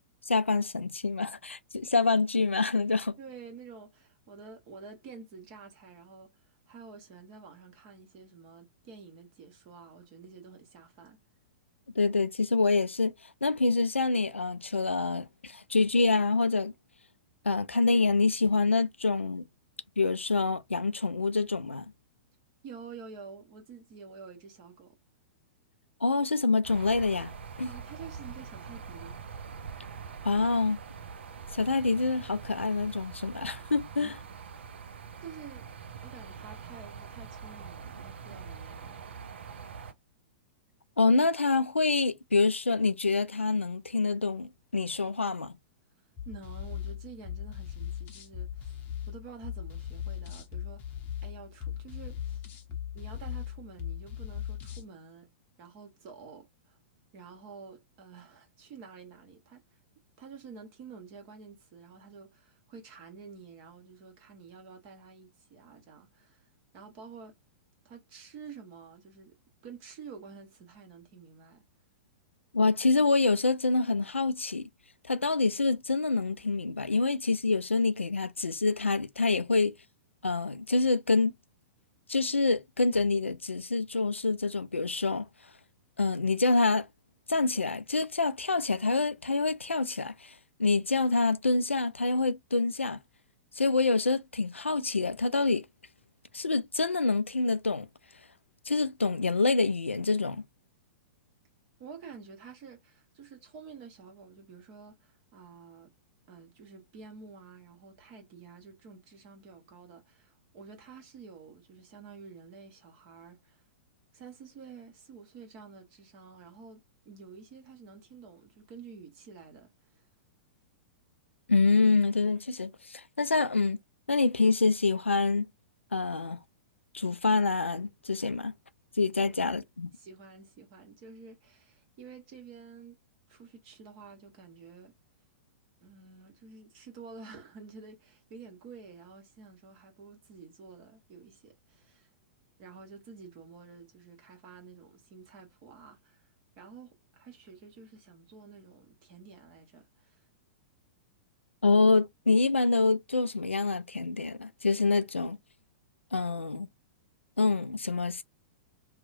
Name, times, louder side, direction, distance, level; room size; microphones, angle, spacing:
voice 1, 0.3-3.2 12.0-13.1 13.4-16.7 17.4-19.4 20.0-21.9 26.0-27.3 27.6-27.7 30.2-30.8 31.5-34.1 41.0-45.5 72.5-74.7 75.1-79.7 80.2-81.3 82.1-85.3 86.0-86.9 87.3-90.3 90.6-93.0 93.6-95.7 96.3-97.9 98.7-100.4 121.5-123.8 124.1-125.5 125.9-126.4 126.9-128.5 129.0-129.9 151.6-155.4 156.1-156.7 157.4-158.2, left 3 dB, 85° left, 0.3 m, -26 dB
voice 2, 3.2-6.4 6.7-11.2 22.6-25.0 27.6-29.2 34.0-34.2 35.2-35.7 36.0-39.0 46.2-48.8 49.1-50.8 51.2-52.4 52.9-55.3 55.6-56.8 57.1-59.6 60.2-66.5 66.7-67.4 67.8-69.3 69.6-71.6 101.8-105.9 106.3-113.6 114.1-120.0 129.2-129.4 129.9-133.0 133.3-134.9 135.8-142.1 142.6-146.2 146.6-150.2, right 5 dB, 40° right, 1.3 m, -49 dB
sound 1, 26.6-39.9, right 6 dB, 65° right, 0.5 m, -44 dB
sound 2, 46.2-54.9, left 10 dB, 30° left, 0.7 m, -38 dB
2.8 x 2.1 x 2.6 m
figure-of-eight pair, 105°, 6 cm